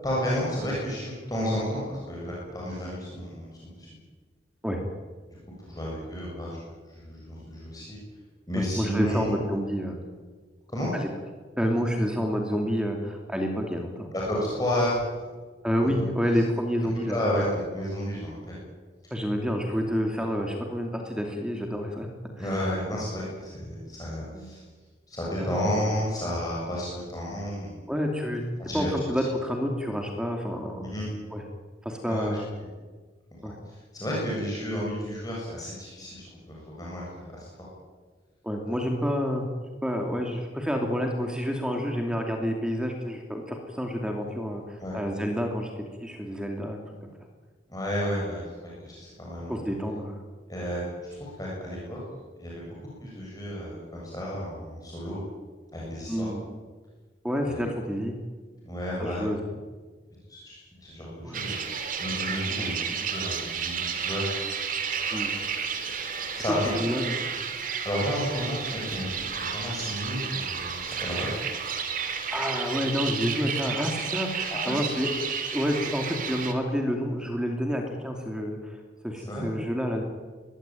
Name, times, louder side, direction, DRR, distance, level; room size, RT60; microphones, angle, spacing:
voice 1, 0.0-3.9 5.6-6.6 6.9-8.0 8.5-9.4 10.7-10.9 14.1-15.0 17.1-17.4 17.7-18.6 22.4-24.6 25.1-27.8 28.6-28.9 30.8-31.1 32.1-32.3 33.7-37.5 44.8-45.0 47.7-49.5 50.5-50.8 51.2-52.0 52.4-52.6 53.0-55.2 55.7-56.3 57.4-57.6 58.6-59.3 60.3-61.6 62.0-64.3 66.4-66.7 67.8-71.4 74.5-74.8 79.2-79.5, equal, 20° left, -5 dB, 7.6 m, -32 dB
voice 2, 8.5-10.0 10.9-11.1 11.6-14.1 15.6-17.4 19.1-22.1 22.4-22.6 24.3-24.4 25.4-25.5 27.9-28.4 28.7-30.9 31.3-31.4 31.8-32.5 33.4-33.5 38.4-39.5 39.8-47.1 49.5-50.2 56.1-56.4 57.2-58.1 59.0-59.4 61.2-61.4 65.1-65.3 66.7-67.2 72.3-75.1 75.5-80.0, equal, 5° right, 2 dB, 2.7 m, -29 dB
sound 1, 61.3-76.5, right 6 dB, 45° right, 3.1 m, -32 dB
23.0 x 20.5 x 9.2 m, 1.4 s
head